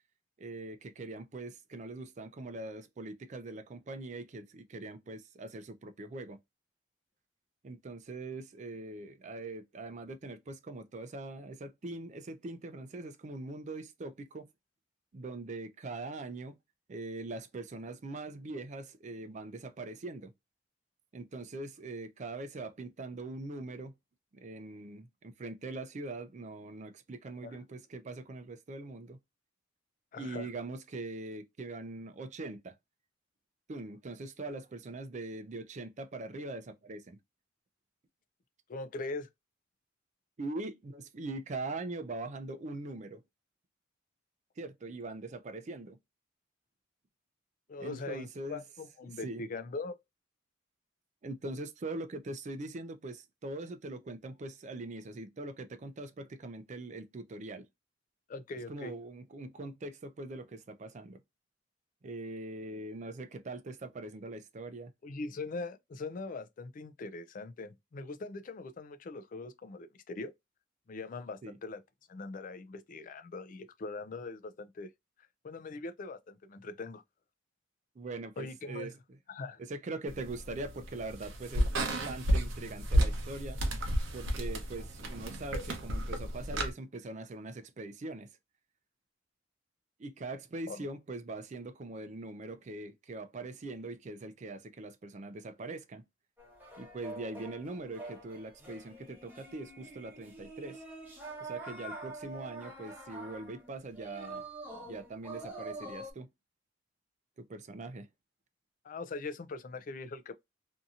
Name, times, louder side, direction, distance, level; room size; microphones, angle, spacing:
voice 1, 0.4-6.4 7.6-14.5 15.1-16.6 16.9-20.3 21.1-23.9 24.3-29.2 30.2-32.7 33.7-37.2 40.4-43.2 44.6-46.0 47.8-48.6 49.2-49.4 51.2-57.7 58.7-61.2 62.0-64.9 71.4-71.5 78.0-78.9 79.6-83.6 84.1-88.3 90.0-96.0 96.8-100.8 101.4-104.4 104.8-106.3 107.5-108.1, right 2 dB, 40° right, 0.4 m, -42 dB
voice 2, 30.1-30.5 38.7-39.3 47.7-50.0 58.3-58.9 65.0-70.3 70.9-71.8 72.1-74.9 75.4-77.0 78.4-78.9 79.3-79.6 90.7-90.9 108.8-110.3, left 3 dB, 45° left, 0.4 m, -41 dB
sound 1, 80.1-86.7, right 1 dB, 85° right, 0.8 m, -32 dB
chinese music pipa voice, 96.4-106.1, right 2 dB, 10° right, 0.8 m, -45 dB
2.7 x 2.6 x 2.4 m
head